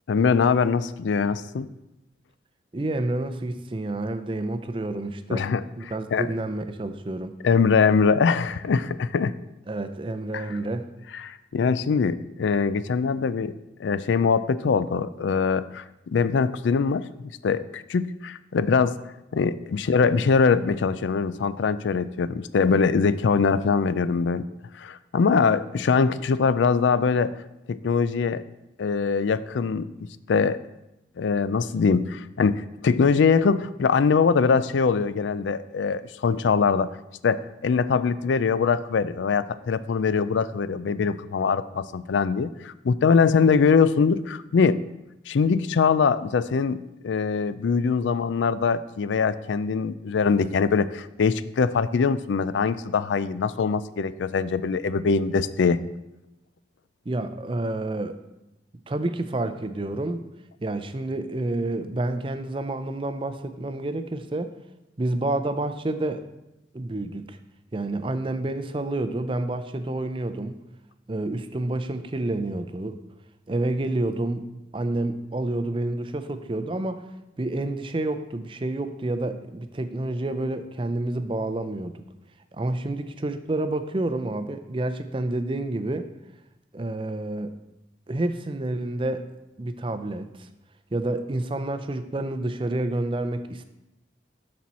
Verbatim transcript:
Emre ne haber? Nasıl gidiyor ya? Nasılsın? İyi Emre nasıl gitsin ya? Evdeyim, oturuyorum işte. Biraz Ya, dinlenmeye çalışıyorum. Emre Emre. Evet Emre Emre. Ya şimdi e, geçenlerde bir e, şey muhabbeti oldu. E, benim bir tane kuzenim var. İşte küçük. Böyle biraz hani bir şeyler bir şeyler öğretmeye çalışıyorum. Böyle satranç öğretiyorum. İşte böyle zeka oyunları falan veriyorum böyle. Ama ya, şu anki çocuklar biraz daha böyle teknolojiye e, yakın işte e, nasıl diyeyim? Yani teknolojiye yakın. Böyle anne baba da biraz şey oluyor genelde e, son çağlarda. İşte eline tableti veriyor, bırak veriyor veya ta- telefonu veriyor, bırak veriyor. Be- Benim kafamı ağrıtmasın falan diye. Muhtemelen sen de görüyorsundur. Ne? Şimdiki çağla mesela senin e, büyüdüğün zamanlardaki veya kendin üzerindeki yani böyle değişiklikleri fark ediyor musun mesela? Hangisi daha iyi? Nasıl olması gerekiyor sence böyle ebeveyn desteği? Ya e, tabii ki fark ediyorum. Ya şimdi e, ben kendi zamanımdan bahsetmem gerekirse biz bağda bahçede büyüdük. Yani annem beni salıyordu, ben bahçede oynuyordum. E, üstüm başım kirleniyordu. Eve geliyordum, annem alıyordu beni duşa sokuyordu ama bir endişe yoktu, bir şey yoktu ya da bir teknolojiye böyle kendimizi bağlamıyorduk. Ama şimdiki çocuklara bakıyorum abi, gerçekten dediğin gibi. Ee, Hepsinin elinde bir tablet ya da insanlar çocuklarını dışarıya göndermek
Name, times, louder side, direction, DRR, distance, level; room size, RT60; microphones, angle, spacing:
voice 1, 0.1-1.7 5.3-5.6 6.1-6.3 7.4-9.3 10.3-10.4 11.1-13.5 13.8-19.0 19.3-24.4 24.8-27.4 27.7-28.4 28.8-29.9 30.3-30.6 31.2-36.9 37.2-44.8 45.3-55.8, left 5 dB, 85° left, 15 dB, 0.4 m, -22 dB
voice 2, 2.7-5.5 5.8-7.3 9.7-10.9 57.1-58.2 58.9-60.2 60.6-64.5 65.0-66.2 66.7-67.4 67.7-70.5 71.1-73.0 73.5-74.4 74.7-77.0 77.4-81.9 82.5-86.1 86.7-87.5 88.1-89.2 89.6-90.5 90.9-93.6, right 2 dB, 30° right, 10 dB, 0.4 m, -29 dB
12.0 x 4.3 x 4.2 m, 0.93 s
head